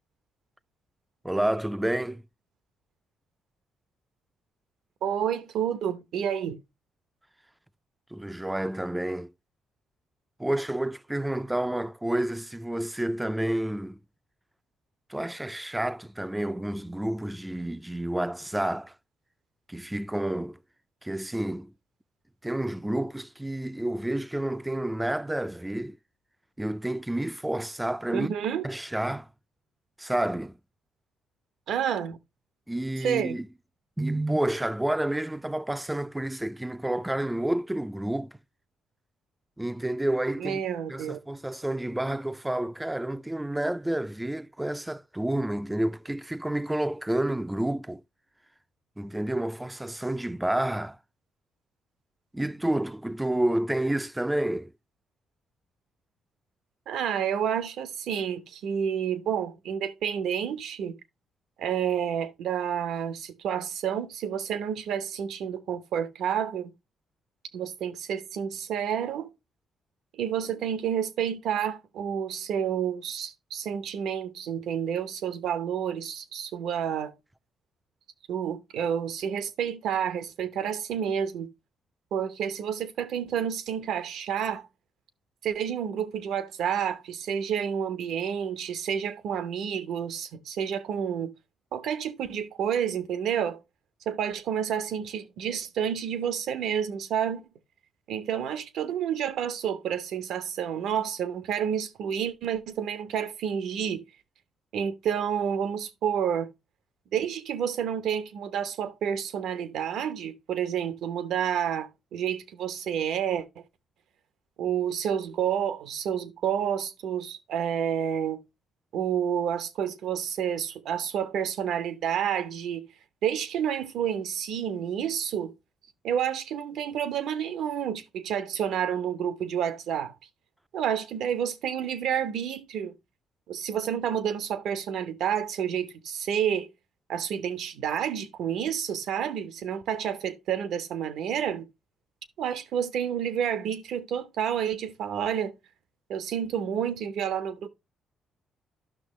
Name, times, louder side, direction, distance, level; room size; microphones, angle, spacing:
voice 1, 1.2-2.2 8.1-9.3 10.4-14.0 15.1-18.9 19.7-20.6 21.0-21.7 22.4-26.0 26.6-28.3 28.6-29.3 30.0-30.6 32.7-33.5 34.0-38.3 39.6-40.6 40.9-48.0 49.0-51.0 52.3-54.7, right 1 dB, 10° right, 0.4 m, -29 dB
voice 2, 5.0-6.6 28.1-28.6 31.7-32.2 33.0-33.4 40.4-41.2 56.9-61.0 61.6-66.7 67.5-69.3 70.1-77.1 78.3-81.5 82.1-84.7 85.4-91.3 91.7-93.6 94.1-97.4 98.1-104.0 104.7-106.5 107.1-113.5 114.6-118.4 118.9-122.9 123.2-125.5 126.0-130.1 130.7-132.9 133.5-136.7 137.1-141.7 142.4-145.5 146.1-147.7, right 8 dB, 80° right, 0.9 m, -29 dB
11.5 x 6.0 x 3.1 m
cardioid pair, 90°, 0 cm